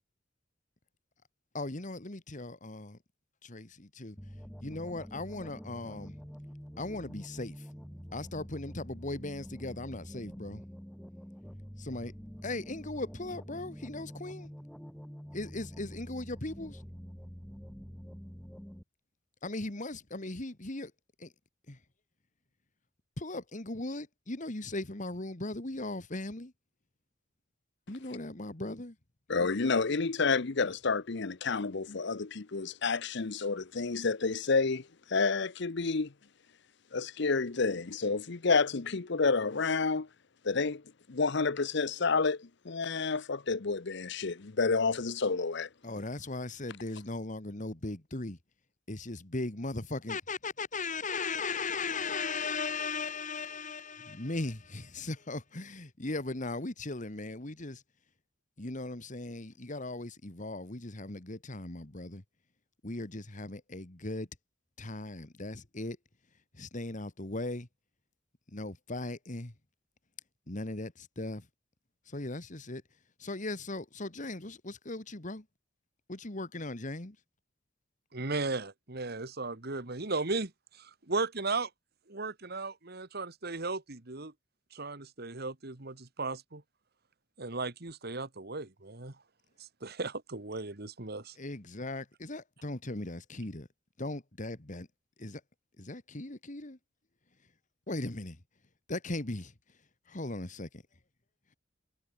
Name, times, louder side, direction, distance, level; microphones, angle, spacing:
voice 1, 1.5-3.0 3.4-4.2 4.6-6.1 6.8-7.7 8.1-10.6 11.8-12.1 12.4-14.5 15.3-16.8 19.4-20.9 23.2-26.5 27.9-29.0 45.8-48.4 48.9-57.8 58.6-62.2 62.8-64.3 64.8-66.0 66.6-67.7 68.5-69.5 70.5-71.5 72.1-72.8 73.2-75.4 76.1-77.2 91.4-93.7 94.0-94.9 95.2-95.4 95.8-96.7 97.9-98.4 98.9-99.5 100.1-100.7, left 2 dB, 40° left, 2.0 m, -38 dB
sound 1, 4.2-18.8, equal, 5° left, 1.1 m, -47 dB
voice 2, 29.3-34.8 35.1-36.1 36.9-40.1 40.4-40.8 41.1-45.7, left 4 dB, 60° left, 0.8 m, -29 dB
voice 3, 78.1-80.5 80.8-81.7 82.1-84.3 84.7-86.6 87.4-89.1 89.8-91.3, right 3 dB, 55° right, 1.7 m, -36 dB
head